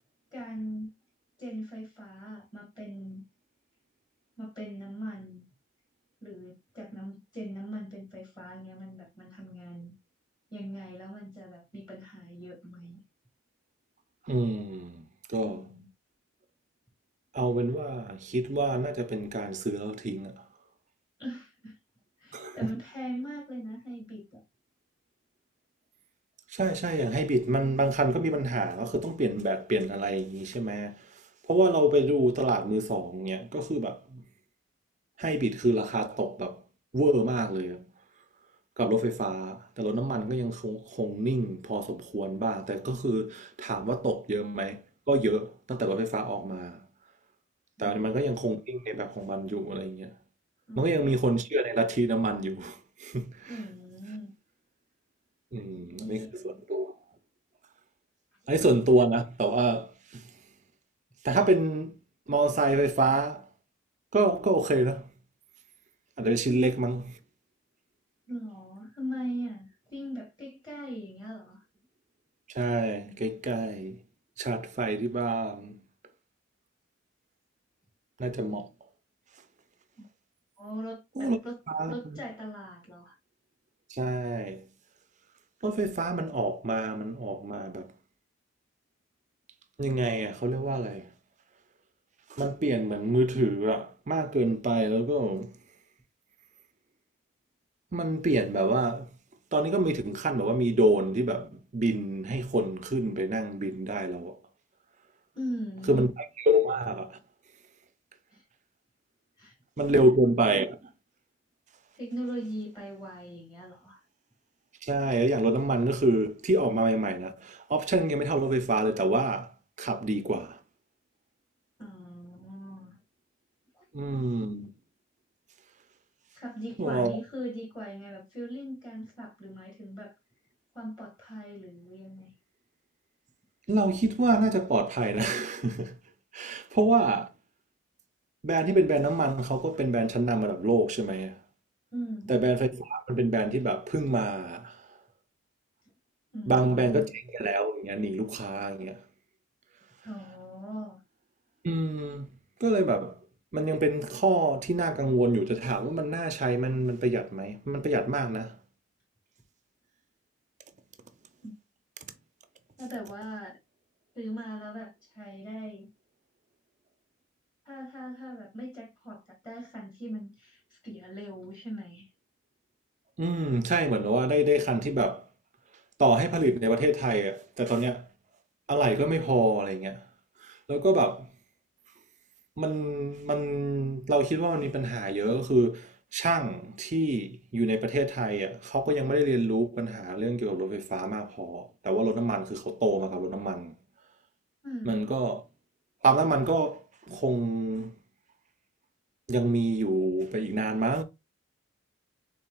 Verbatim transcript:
การเจนไฟฟ้ามาเป็นมาเป็นน้ำมันหรือจากน้ำเจนน้ำมันเป็นไฟฟ้าเงี้ยมันแบบมันทำงานยังไงแล้วมันจะแบบมีปัญหาเยอะไหมอืมก็เอาเป็นว่าคิดว่าน่าจะเป็นการซื้อแล้วทิ้งอ่ะแต่มันแพงมากเลยนะไฮบริดอ่ะใช่ใช่อย่างไฮบริดมันบางคันก็มีปัญหาก็คือต้องเปลี่ยนแบตเปลี่ยนอะไรอย่างนี้ใช่ไหมเพราะว่าเราไปดูตลาดมือสองเนี่ยก็คือแบบไฮบริดคือราคาตกแบบเวอร์มากเลยอะกับรถไฟฟ้าแต่รถน้ำมันก็ยังคงคงนิ่งพอสมควรบ้างแต่ก็คือถามว่าตกเยอะไหมก็เยอะตั้งแต่รถไฟฟ้าออกมาแต่มันก็ยังคงนิ่งในแบบของมันอยู่อะไรเงี้ยอืมันก็ยังมีคนเชื่อในลัทธิน้ำมันอยู่ อืมอืมอันนี้คือส่วนตัวอันนี้ส่วนตัวนะแต่ว่าแต่ถ้าเป็นมอเตอร์ไซค์ไฟฟ้าก็ก็โอเคนะอาจจะเป็นชิ้นเล็กมั้งหรอทำไมอ่ะวิ่งแบบใกล้ๆอย่างเงี้ยเหรอใช่ใกล้ๆชาร์จไฟที่บ้านน่าจะเหมาะอ๋อรถพวกแบบรถรถไฟฟ้ารถจ่ายตลาดเหรอใช่รถไฟฟ้ามันออกมามันออกมาแบบยังไงอ่ะเขาเรียกว่าอะไร มันเปลี่ยนเหมือนมือถืออะมากเกินไปแล้วก็มันเปลี่ยนแบบว่าตอนนี้ก็มีถึงขั้นแบบว่ามีโดรนที่แบบบินให้คนขึ้นไปนั่งบินได้แล้วอะอืมคือมันไปเร็วมากอะมันเร็วเกินไปอะเทคโนโลยีไปไวอย่างเงี้ยเหรอใช่แล้วอย่างรถน้ำมันก็คือที่ออกมาใหม่ๆนะออปชั่นยังไม่เท่ารถไฟฟ้าเลยแต่ว่าขับดีกว่าอ๋ออืมขับดีกว่านี้คือดีกว่ายังไงแบบฟีลลิ่งการขับหรือหมายถึงแบบความปลอดภัยหรือยังไงเราคิดว่าน่าจะปลอดภัยนะเพราะว่าแบรนด์ที่เป็นแบรนด์น้ำมันเขาก็เป็นแบรนด์ชั้นนำระดับโลกใช่ไหมอืมแต่แบรนด์ไฟฟ้ามันเป็นแบรนด์ที่แบบเพิ่งมาอืบางแบรนด์ก็เจ๊งมไปแล้วอย่างเงี้ยหนีลูกค้าอย่างเงี้ยอ๋ออืมก็เลยแบบมันยังเป็นข้อที่น่ากังวลอยู่จะถามว่ามันน่าใช้มันมันประหยัดไหมมันประหยัดมากนะถ้าแบบว่าซื้อมาแล้วแบบใช้ได้ถ้าถ้าถ้าแบบไม่แจ็คพอตกับได้คันที่มันเสียเร็วใช่ไหมอืมใช่เหมือนว่าได้ได้คันที่แบบต่อให้ผลิตในประเทศไทยอ่ะแต่ตอนเนี้ยอะไหล่ก็ไม่พออะไรเงี้ยแล้วก็แบบ มันมันเราคิดว่ามันมีปัญหาเยอะก็คือช่างที่อยู่ในประเทศไทยอ่ะเขาก็ยังไม่ได้เรียนรู้ปัญหาเรื่องเกี่ยวกับรถไฟฟ้ามากพอแต่ว่ารถน้ำมันคือเขาโตมากับรถน้ำมันอืมมันก็ปั๊มน้ำมันก็คงยังมีอยู่ไปอีกนานมั้ง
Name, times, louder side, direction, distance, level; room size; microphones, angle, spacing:
voice 1, 0.3-0.9 1.4-3.2 4.4-5.4 6.2-9.9 10.5-13.0 15.4-15.9 21.2-21.7 22.2-24.4 47.8-48.1 50.7-51.0 53.4-54.3 55.5-56.6 66.4-66.8 68.3-71.6 80.0-80.1 80.6-81.6 81.9-83.2 105.3-106.1 108.3-108.4 109.4-109.5 109.8-110.0 111.9-114.0 121.8-123.0 123.7-124.2 126.3-130.1 130.7-132.3 141.9-142.3 146.3-147.1 150.0-151.0 161.4-161.5 162.8-163.6 164.1-165.9 167.6-172.1 194.6-195.1, equal, 20° left, 1.4 m, -40 dB
voice 2, 14.3-15.6 17.3-20.4 22.3-22.6 26.5-31.0 31.5-34.2 35.2-36.6 36.9-37.9 38.8-44.8 45.1-46.8 47.8-50.1 50.8-53.6 55.5-56.2 56.7-56.9 58.5-60.2 61.2-62.0 62.3-63.5 64.1-65.1 66.2-67.0 72.5-74.0 74.4-75.8 78.2-78.7 81.2-81.4 81.7-81.9 83.9-84.6 85.6-87.9 89.8-91.1 92.3-95.5 97.9-99.1 99.5-104.4 105.9-106.1 106.5-107.2 109.8-110.9 114.8-119.5 119.8-120.6 123.9-124.7 126.8-127.2 133.7-136.0 136.3-137.3 138.4-141.4 142.3-144.8 146.5-147.1 147.3-149.0 151.6-152.3 152.6-153.2 153.5-158.6 162.0-162.1 173.2-175.3 176.0-178.1 178.7-180.1 180.4-181.3 182.6-193.7 194.8-195.4 196.0-196.8 197.1-198.0 199.3-201.0, right 2 dB, 35° right, 0.5 m, -27 dB
5.7 x 3.7 x 2.3 m
head